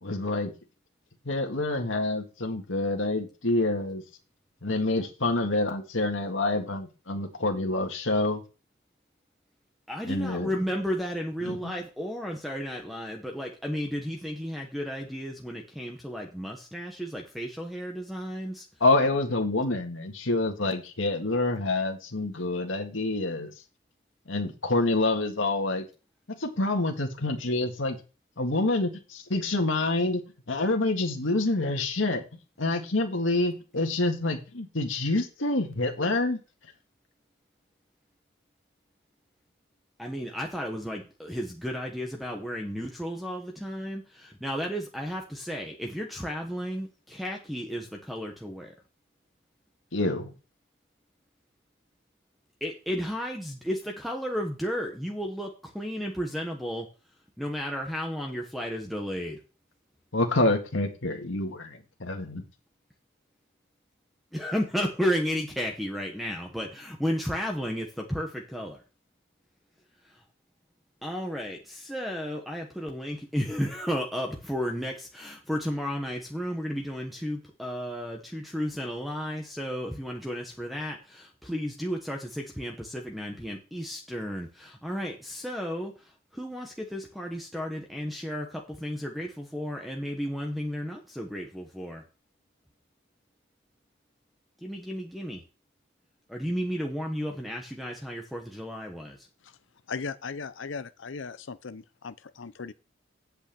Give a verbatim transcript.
was like, Hitler had some good ideas. And they made fun of it on Saturday Night Live on, on the Courtney Love show. I do not remember that in real life or on Saturday Night Live, but like, I mean, did he think he had good ideas when it came to like mustaches, like facial hair designs? Oh, it was a woman, and she was like, Hitler had some good ideas. And Courtney Love is all like, that's the problem with this country. It's like a woman speaks her mind, and everybody just losing their shit. And I can't believe it's just like, did you say Hitler? I mean, I thought it was like his good ideas about wearing neutrals all the time. Now, that is, I have to say, if you're traveling, khaki is the color to wear. Ew. It, it hides, it's the color of dirt. You will look clean and presentable no matter how long your flight is delayed. What color khaki are you wearing, Kevin? I'm not wearing any khaki right now, but when traveling, it's the perfect color. All right, so I have put a link in, uh, up for next for tomorrow night's room. We're going to be doing two uh, two truths and a lie. So if you want to join us for that, please do. It starts at six p.m. Pacific, nine p.m. Eastern. All right, so who wants to get this party started and share a couple things they're grateful for and maybe one thing they're not so grateful for? Gimme, gimme, gimme. Or do you need me to warm you up and ask you guys how your fourth of July was? I got, I got, I got, I got something. I'm, I'm pretty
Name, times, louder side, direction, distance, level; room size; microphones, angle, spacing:
voice 1, 0.0-0.5 1.3-4.0 4.6-8.4 10.1-10.5 11.4-11.7 18.8-23.5 24.3-25.9 26.4-28.0 28.4-30.2 30.5-32.2 32.6-36.4 49.9-50.3 60.1-62.4, left 2 dB, 90° left, 1.9 m, -27 dB
voice 2, 9.9-18.6 40.0-48.7 52.6-56.9 57.4-59.4 64.3-68.8 71.0-85.9 86.3-92.0 94.6-95.4 96.3-99.2, equal, ahead, 1.1 m, -33 dB
voice 3, 99.9-102.7, left 5 dB, 75° left, 0.7 m, -38 dB
8.5 x 5.5 x 6.9 m
head